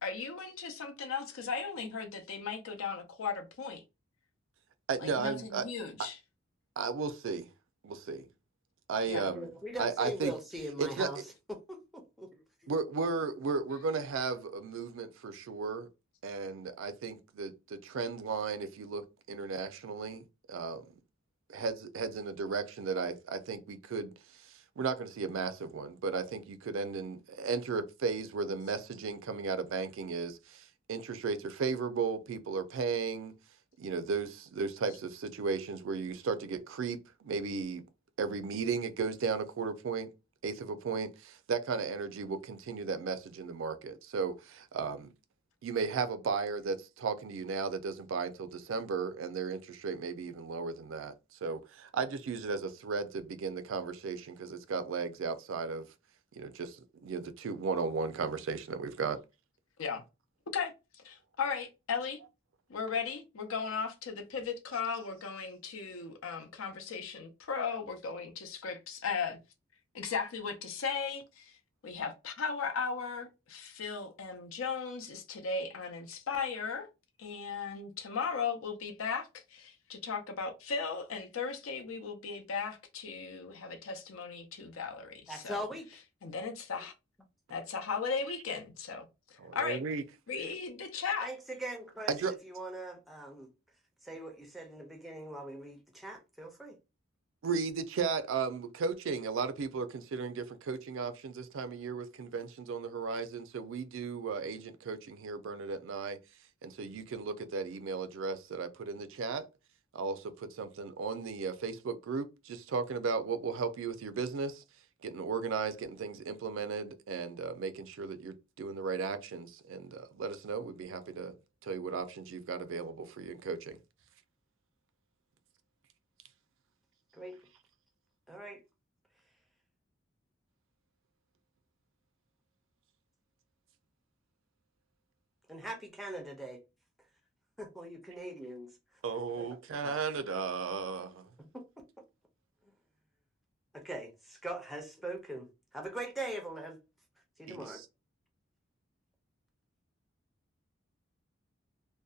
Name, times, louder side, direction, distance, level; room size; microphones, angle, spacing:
voice 1, 0.0-3.8 5.0-6.2 9.1-9.3 59.8-60.0 60.5-62.2 62.7-69.4 69.9-71.6 71.8-76.9 77.2-85.6 86.2-86.9 87.5-89.8 90.3-91.3, left 5 dB, 90° left, 0.6 m, -37 dB
voice 2, 4.9-5.7 6.8-7.5 7.8-8.3 8.9-9.5 9.8-10.3 10.8-11.1 12.7-15.9 16.2-20.8 21.5-33.3 33.8-37.8 38.2-40.1 40.4-45.1 45.6-55.9 56.4-59.2 89.4-90.0 92.1-92.3 97.4-106.2 106.6-109.5 109.9-114.6 115.0-121.4 121.6-123.8 139.0-141.3 147.5-147.9, right 5 dB, 75° right, 0.4 m, -35 dB
voice 3, 9.3-11.2 11.5-12.7 85.3-86.0 86.8-86.9 91.2-92.2 92.4-93.5 94.0-96.8 127.1-127.4 128.3-128.6 135.5-136.6 137.6-138.7 139.4-139.5 139.8-140.0 141.4-141.9 143.7-146.8 147.4-147.8, right 1 dB, ahead, 0.4 m, -42 dB
2.6 x 2.1 x 2.3 m
head